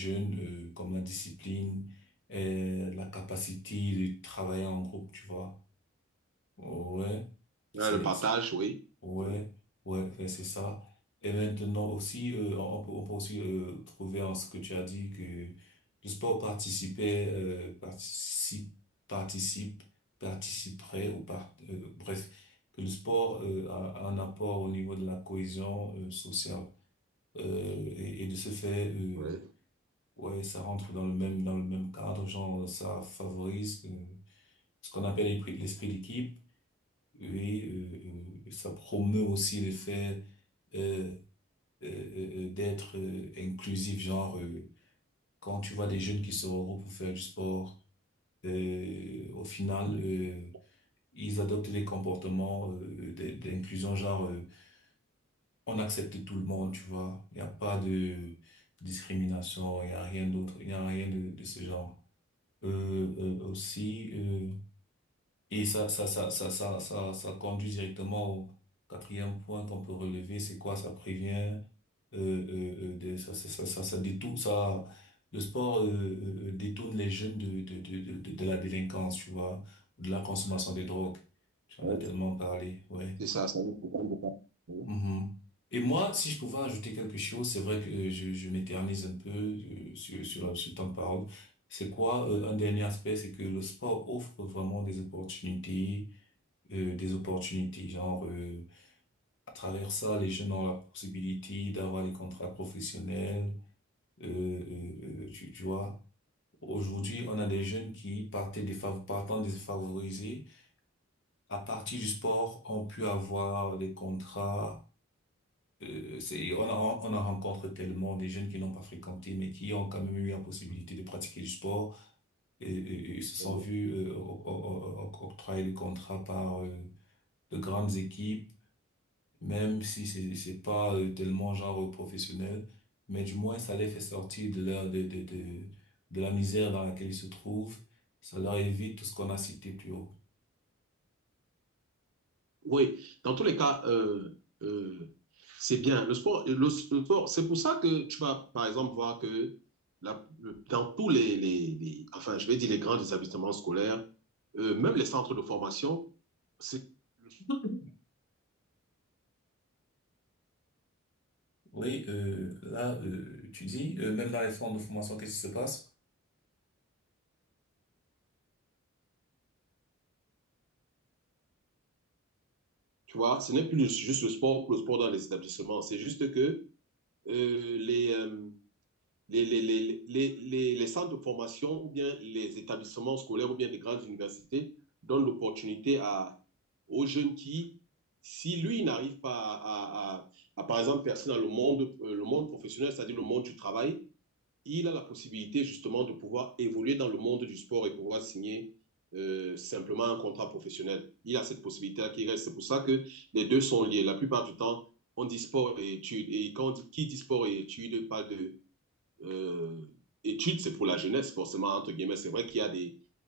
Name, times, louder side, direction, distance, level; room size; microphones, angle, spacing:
voice 1, 0.0-1.9 2.3-5.5 6.6-7.3 7.8-8.2 9.0-9.5 9.8-10.9 11.2-15.7 16.0-18.7 19.1-19.8 20.2-22.5 22.8-26.7 27.3-29.4 30.2-34.2 34.8-36.4 37.2-40.2 40.7-41.2 41.8-44.7 45.4-47.7 48.4-50.5 51.1-54.7 55.7-61.9 62.6-64.6 65.5-68.5 68.9-71.7 72.1-81.2 81.8-83.2 84.8-85.3 85.7-96.1 96.7-98.9 99.5-103.6 104.2-106.0 106.6-110.6 111.5-114.8 115.8-122.1 122.6-126.9 127.5-128.5 129.4-132.7 133.1-135.7 136.1-137.8 138.2-140.1 157.5-157.9 161.7-165.8, equal, 55° left, 1.0 m, -35 dB
voice 2, 7.7-8.8 9.2-9.4 29.1-29.4 81.8-82.1 83.2-84.2 84.7-84.9 123.4-123.6 142.6-144.3 144.6-145.1 145.5-149.5 150.0-154.0 154.5-156.1 156.6-156.8 157.2-157.3 173.1-176.6 177.3-178.6 179.3-184.7 185.0-186.3 186.9-187.7 188.2-190.2 190.6-194.0 194.7-198.7 199.1-204.8 205.2-208.6 209.2-209.9 210.2-212.9, right 3 dB, 90° right, 0.6 m, -31 dB
4.3 x 3.5 x 2.8 m
head